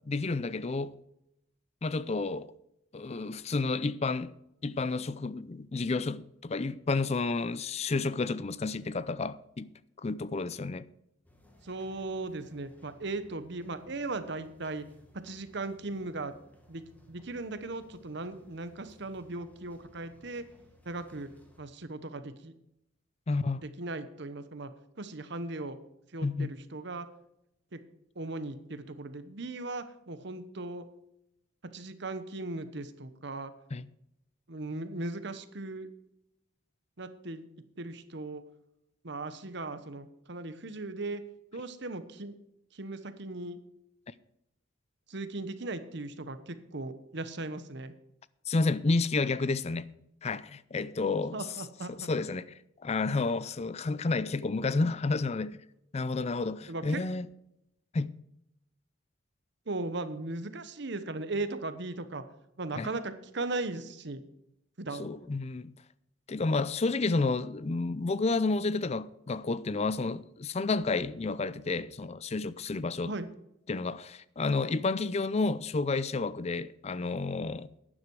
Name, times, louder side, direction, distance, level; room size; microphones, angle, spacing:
voice 1, 0.1-0.9 1.8-2.5 2.9-4.3 4.6-9.7 10.0-10.9 23.3-23.6 26.2-26.5 33.7-33.9 48.5-49.9 50.2-51.4 51.9-52.5 52.8-55.6 55.9-57.3 57.9-58.1 62.8-62.9 65.0-65.7 66.3-73.1 73.7-77.7, left 3 dB, 35° left, 0.5 m, -30 dB
sound 1, 11.2-21.6, left 1 dB, 10° left, 1.8 m, -60 dB
voice 2, 11.6-14.9 15.1-16.3 16.7-20.5 20.8-21.3 21.6-22.5 23.6-24.7 25.0-25.8 26.1-27.1 27.7-27.8 28.2-30.8 31.7-33.5 34.5-35.9 37.0-37.4 37.8-38.4 39.0-41.2 41.5-42.3 42.7-43.6 45.1-47.9 51.3-52.1 56.7-57.0 59.7-62.2 62.6-64.2 64.8-65.1 73.1-73.3, right 2 dB, 60° right, 1.1 m, -38 dB
12.0 x 9.8 x 4.7 m
head